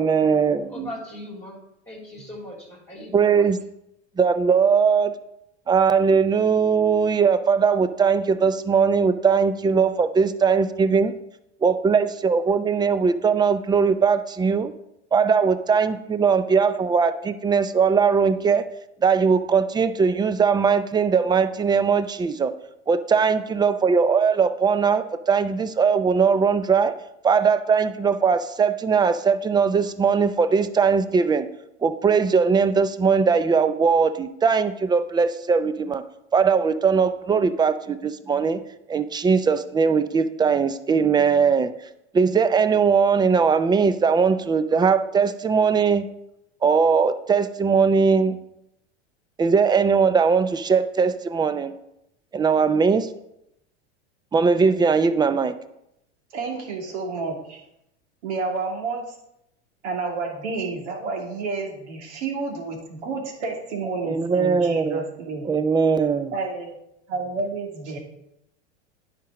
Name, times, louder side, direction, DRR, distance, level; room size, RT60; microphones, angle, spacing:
voice 1, 0.0-0.9 3.1-3.6 4.2-5.1 5.7-11.1 11.6-14.7 15.1-18.6 19.0-22.5 22.9-26.9 27.2-31.5 31.8-36.0 36.3-38.6 38.9-41.7 42.1-46.0 46.6-48.4 49.4-51.7 52.3-53.1 54.3-55.6 64.0-65.0 65.4-66.3, right 5 dB, 10° right, 12 dB, 0.4 m, -20 dB
voice 2, 0.7-1.6 1.9-3.5, left 1 dB, 5° left, -6 dB, 2.6 m, -39 dB
voice 3, 56.3-57.6 58.2-59.1 59.8-65.5 66.3-66.7 67.1-68.0, right 4 dB, 75° right, 1 dB, 2.6 m, -30 dB
10.0 x 5.2 x 4.8 m, 0.81 s
supercardioid pair, 115°, 34 cm